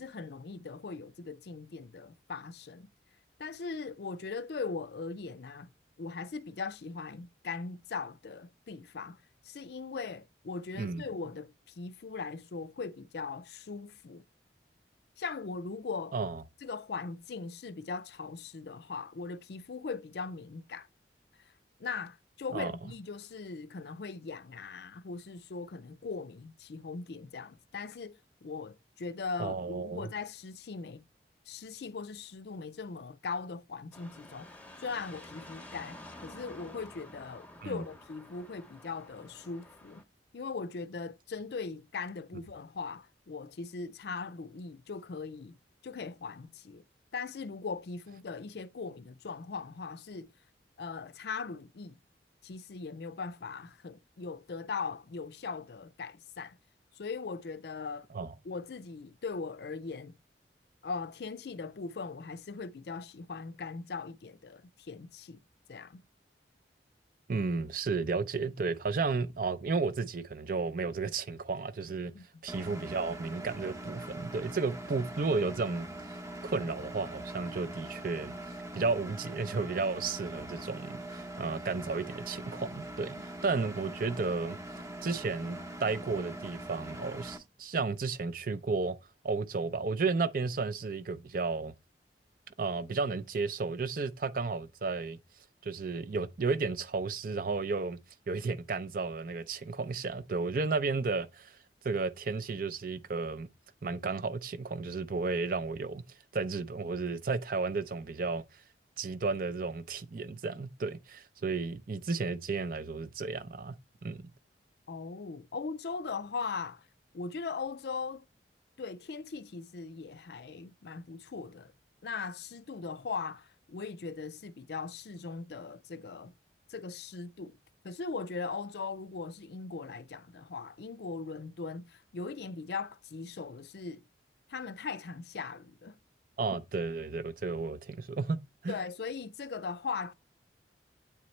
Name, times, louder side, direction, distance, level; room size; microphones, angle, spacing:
voice 1, 0.0-2.9 3.4-5.7 6.0-9.2 9.4-14.2 15.2-16.2 16.6-20.9 21.8-31.1 31.5-34.5 34.8-40.0 40.3-45.6 45.8-46.8 47.1-50.3 50.8-52.0 52.4-56.6 57.0-58.1 58.4-60.2 60.8-65.4 65.7-66.0 72.1-72.2 114.9-116.9 117.1-118.2 118.8-121.7 122.0-126.3 126.7-127.6 127.8-134.0 134.5-136.0 138.7-140.1, left 4 dB, 65° left, 0.4 m, -39 dB
voice 2, 16.1-16.4 22.5-22.7 29.4-30.1 37.6-37.8 42.3-42.4 58.1-58.3 67.3-72.1 72.4-75.9 76.4-78.3 78.7-83.2 83.4-84.6 85.0-89.0 89.2-91.7 92.6-95.2 95.6-98.0 98.3-101.6 101.8-103.5 103.8-106.0 106.3-108.4 109.0-113.7 114.0-114.3 136.4-138.8, right 4 dB, 50° right, 0.5 m, -33 dB
sound 1, 33.9-40.0, left 1 dB, 10° left, 0.8 m, -50 dB
Engine, 72.5-87.4, right 1 dB, 20° right, 0.8 m, -43 dB
8.6 x 4.1 x 3.1 m
head